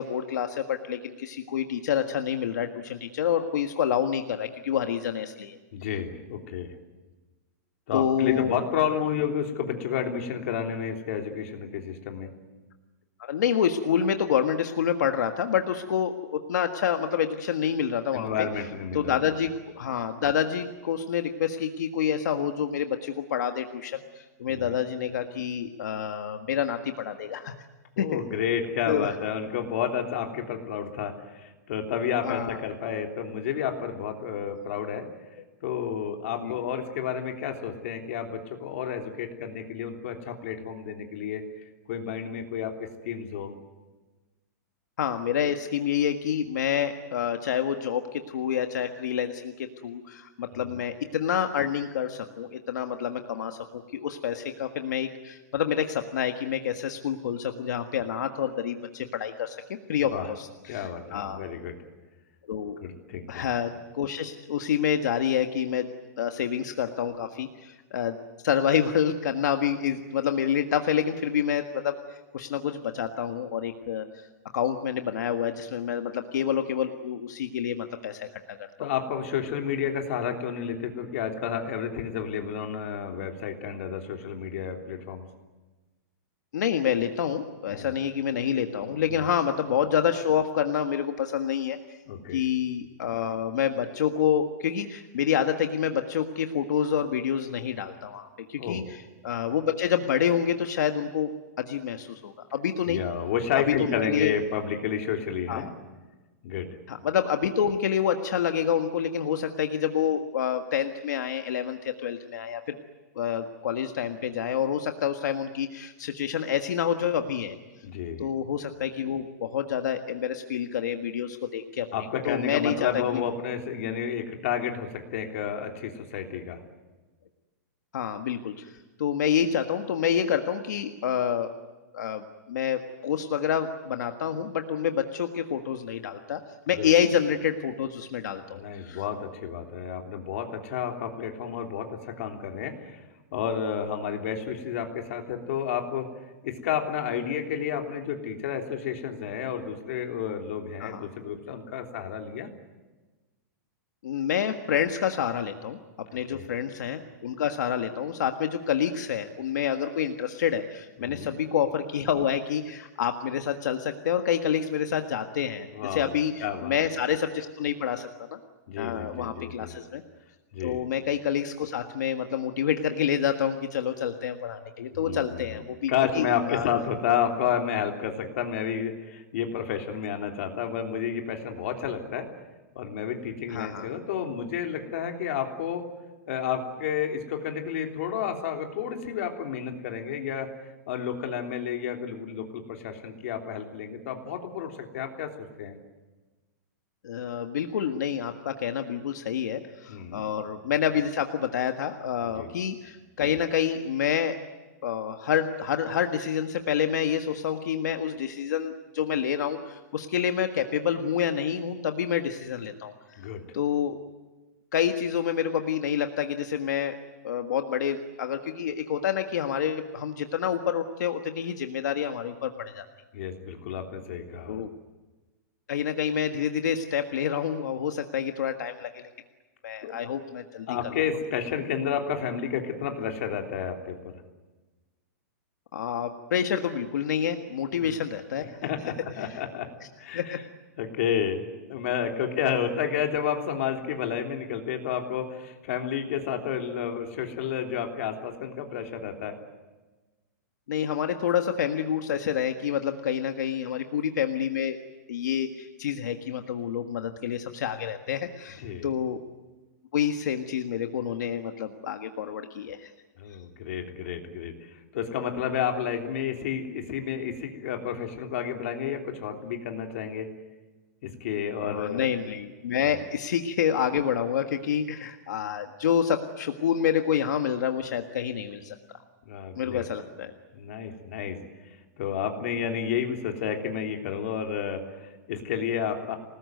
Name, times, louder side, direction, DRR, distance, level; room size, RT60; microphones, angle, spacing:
voice 1, 0.0-5.6 7.9-8.5 13.2-18.5 18.9-27.5 28.0-28.2 28.9-29.2 32.2-32.6 35.7-35.8 36.4-36.5 45.0-59.6 59.9-61.4 62.5-62.8 63.3-65.9 66.2-68.2 68.4-74.1 74.5-78.9 86.5-91.8 92.3-101.3 101.6-103.0 103.8-104.4 105.5-105.7 106.9-112.8 113.2-117.6 118.2-121.9 122.2-123.2 127.9-128.7 129.0-131.5 131.9-136.4 136.7-139.0 150.8-151.1 154.0-155.8 156.1-168.4 168.8-170.0 170.6-176.7 183.5-183.9 197.0-204.4 204.8-213.2 213.5-214.0 214.7-217.0 217.2-222.9 224.5-224.7 225.7-229.1 229.6-231.0 235.7-238.5 239.3-239.4 240.1-240.4 250.7-254.8 255.1-259.2 259.9-262.9 271.6-278.8 279.6-280.3, left 9 dB, 80° left, 6 dB, 1.6 m, -28 dB
voice 2, 5.7-6.7 7.9-12.3 18.1-19.2 24.5-24.8 28.0-35.1 35.6-41.4 41.9-43.5 50.5-50.8 60.0-60.3 60.7-61.8 62.8-63.5 78.8-85.2 87.7-87.9 89.1-89.2 92.1-92.4 98.6-98.8 102.9-105.7 106.4-106.7 117.8-118.2 121.9-126.6 136.8-136.9 138.5-143.0 143.3-146.1 146.4-152.5 156.3-156.5 161.0-161.3 165.7-166.8 168.7-169.7 170.5-170.8 174.9-175.6 175.9-182.3 182.8-185.8 186.3-190.5 190.9-195.3 195.6-195.7 199.9-200.2 202.2-202.5 213.2-213.4 223.1-224.6 229.8-230.0 230.7-234.1 237.7-237.9 238.4-239.7 240.0-240.4 240.8-249.3 258.6-258.9 263.2-264.5 264.9-270.3 271.0-272.1 272.8-273.0 279.3-279.9 280.5-281.4 282.0-286.2, left 8 dB, 50° left, 3 dB, 3.4 m, -31 dB
27.5 x 19.5 x 9.4 m, 1.2 s
supercardioid pair, 170°, 9 cm